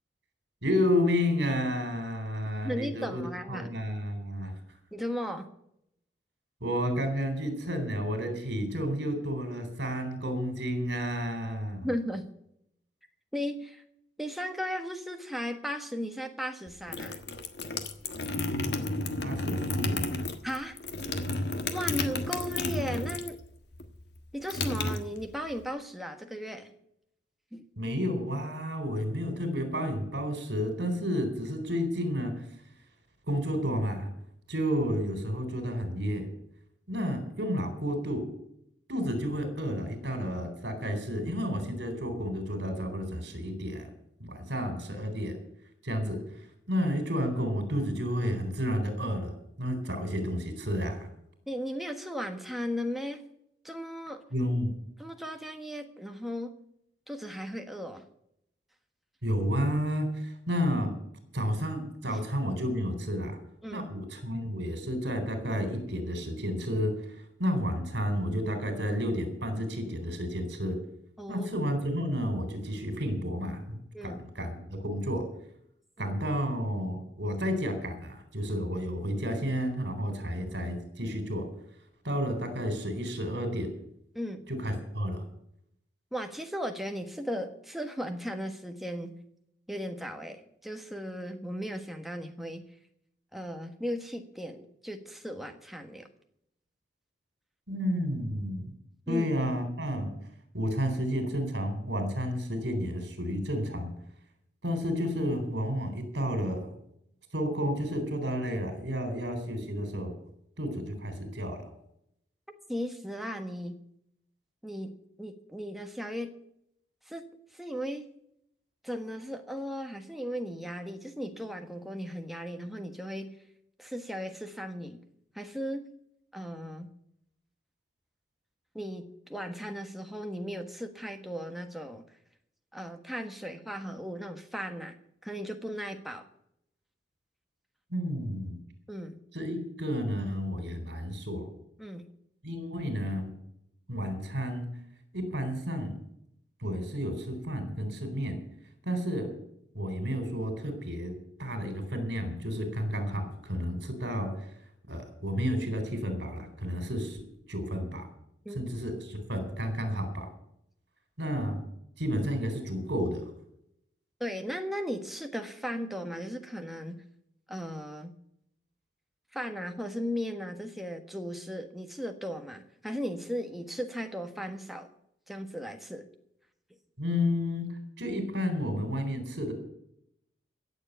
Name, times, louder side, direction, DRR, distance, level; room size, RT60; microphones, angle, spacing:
voice 1, 0.6-4.5 6.6-11.9 19.2-20.1 27.8-32.4 33.3-34.1 34.5-36.3 36.9-38.3 38.9-43.9 44.2-45.4 45.8-46.2 46.7-49.3 49.6-51.1 54.3-54.7 59.2-60.9 61.3-63.4 63.7-66.9 67.4-70.8 71.3-73.6 74.0-75.2 76.0-81.4 82.0-83.7 84.5-85.2 97.7-98.7 99.1-100.1 100.5-103.9 104.6-106.7 107.3-110.1 110.6-111.7 137.9-138.6 139.3-141.4 142.4-143.3 143.9-144.6 145.1-145.9 146.6-148.4 148.9-149.3 149.7-154.3 154.9-157.2 157.5-158.1 158.5-160.3 161.2-161.6 162.0-163.2 177.0-177.7 178.0-179.5, equal, 70° right, 6 dB, 4.0 m, -31 dB
voice 2, 2.6-3.7 4.9-5.5 11.8-12.3 13.3-13.8 14.2-17.2 20.4-20.8 21.7-23.4 24.3-26.7 27.5-27.6 51.5-53.2 53.6-54.2 55.0-56.5 57.1-58.0 62.1-62.2 63.6-63.9 71.2-71.5 73.9-74.2 84.1-84.4 86.1-89.1 89.7-92.6 93.3-96.1 99.1-99.3 112.7-113.8 114.6-116.3 117.0-117.2 117.5-118.1 118.8-123.3 123.8-125.0 125.3-125.9 126.3-126.9 128.7-132.0 132.7-135.0 135.2-136.3 138.9-139.2 141.8-142.1 158.4-158.7 164.2-167.0 167.5-168.1 169.3-174.9 175.3-176.0, equal, ahead, 4 dB, 1.4 m, -36 dB
sound 1, 16.7-23.4 23.7-25.6, left 2 dB, 60° left, 1.4 m, -32 dB
16.5 x 7.5 x 8.1 m, 0.73 s
head